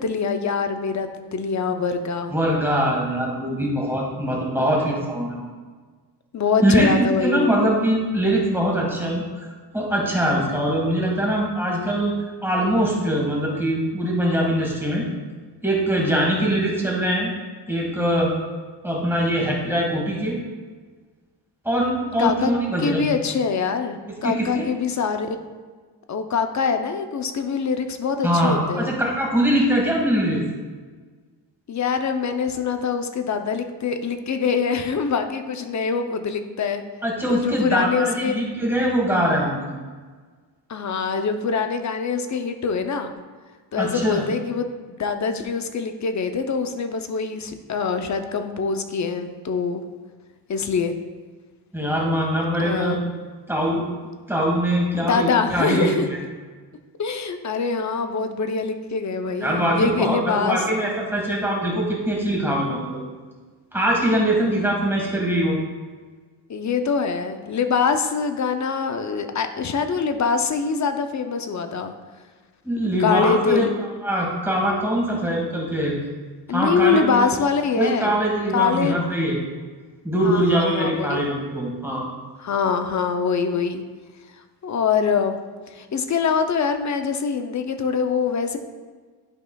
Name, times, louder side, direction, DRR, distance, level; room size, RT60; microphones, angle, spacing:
voice 1, 0.0-2.3 6.3-7.8 22.2-22.5 22.8-25.4 26.1-28.9 31.7-36.8 37.3-38.3 40.7-43.1 43.7-49.8 50.5-51.0 52.6-53.0 55.0-56.1 57.0-60.6 66.5-71.9 73.0-73.7 76.5-78.2 78.5-79.0 80.2-81.3 82.4-83.8 84.6-85.4 85.7-88.6, left 5 dB, 45° left, 7 dB, 0.6 m, -24 dB
voice 2, 2.3-5.5 6.6-9.5 9.7-12.1 12.4-15.1 15.6-17.3 17.7-18.3 18.8-20.4 21.6-23.1 24.2-24.7 28.2-30.4 37.0-39.8 43.8-44.2 51.7-53.1 53.5-53.8 54.3-56.2 59.4-63.0 63.7-65.6 72.6-73.6 74.0-76.0 76.5-77.3 77.8-79.4 80.0-82.1, right 1 dB, 5° right, -3 dB, 1.5 m, -22 dB
11.0 x 5.4 x 2.3 m, 1.5 s
wide cardioid pair, 135°, 42 cm